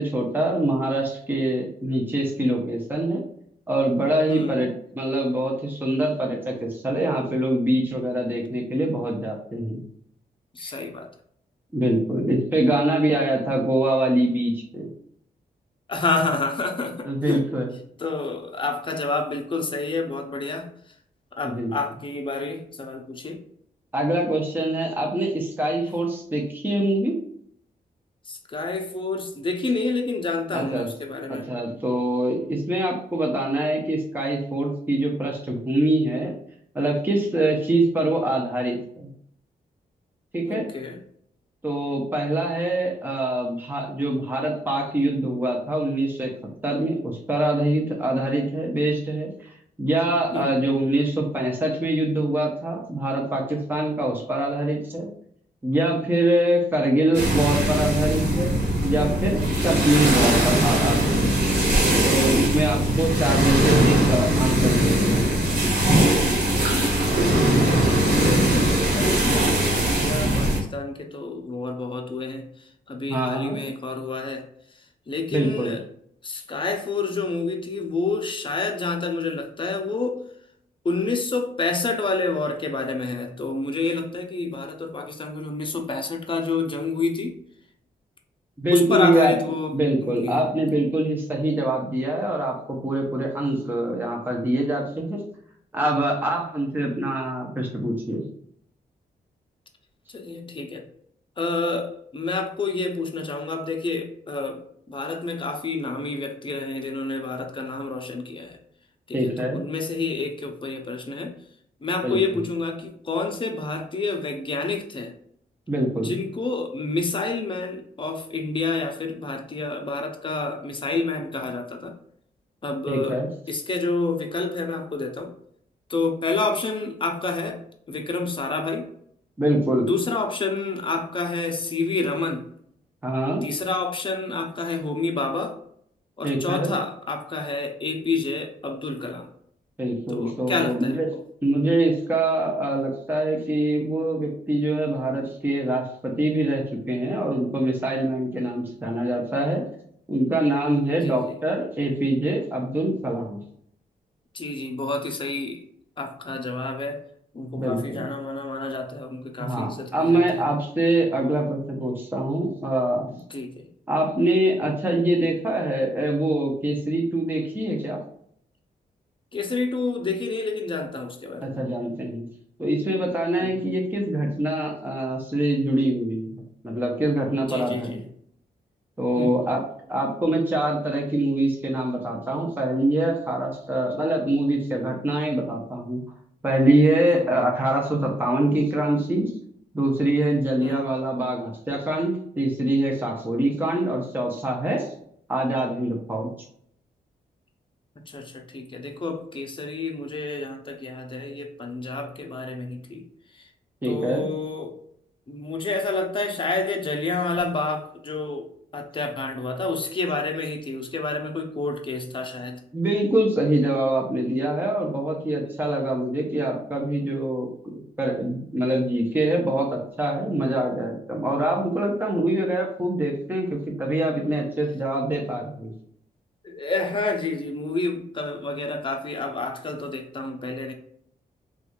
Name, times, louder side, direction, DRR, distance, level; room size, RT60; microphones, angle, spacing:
voice 1, 0.0-3.2 3.7-4.7 4.9-9.8 10.6-10.8 11.7-14.9 17.0-17.7 21.4-21.7 23.9-27.1 30.5-30.9 31.3-36.3 36.7-39.1 40.3-40.6 41.6-46.3 46.6-55.1 55.6-58.6 58.8-61.6 62.0-65.1 73.1-73.6 75.3-75.7 88.6-89.4 89.7-95.2 95.7-98.3 109.1-109.6 112.0-112.2 115.7-116.1 122.9-123.3 129.4-129.9 133.0-133.5 136.2-136.7 139.8-141.1 141.4-149.6 150.1-153.4 157.5-158.0 159.4-163.1 163.9-168.0 171.4-172.3 172.6-178.0 179.0-186.0 186.4-189.3 189.7-194.9 195.3-196.3 203.8-204.3 212.7-225.7, right 1 dB, 10° right, 0 dB, 0.7 m, -24 dB
voice 2, 4.3-4.6 10.5-11.1 15.9-17.5 18.0-20.9 21.4-23.5 28.3-31.5 40.5-41.0 50.3-50.6 66.5-75.8 76.2-80.3 80.8-87.4 88.7-90.5 100.1-100.9 101.4-108.6 109.1-111.4 111.8-115.1 116.0-122.0 122.6-123.2 123.5-125.3 125.9-128.9 129.9-132.5 133.4-135.6 136.2-139.3 140.1-141.0 150.9-151.4 154.3-155.6 156.0-157.0 157.3-160.5 163.1-163.7 169.3-171.7 173.4-173.5 177.5-178.1 179.2-179.5 187.0-187.2 190.6-190.9 198.1-203.0 203.3-203.5 203.8-204.8 205.3-212.6 226.4-230.7, left 3 dB, 30° left, 4 dB, 0.6 m, -29 dB
sound 1, 57.1-70.6, right 1 dB, 80° right, 1.2 m, -20 dB
3.0 x 2.4 x 2.6 m, 0.66 s
cardioid pair, 70°, 17 cm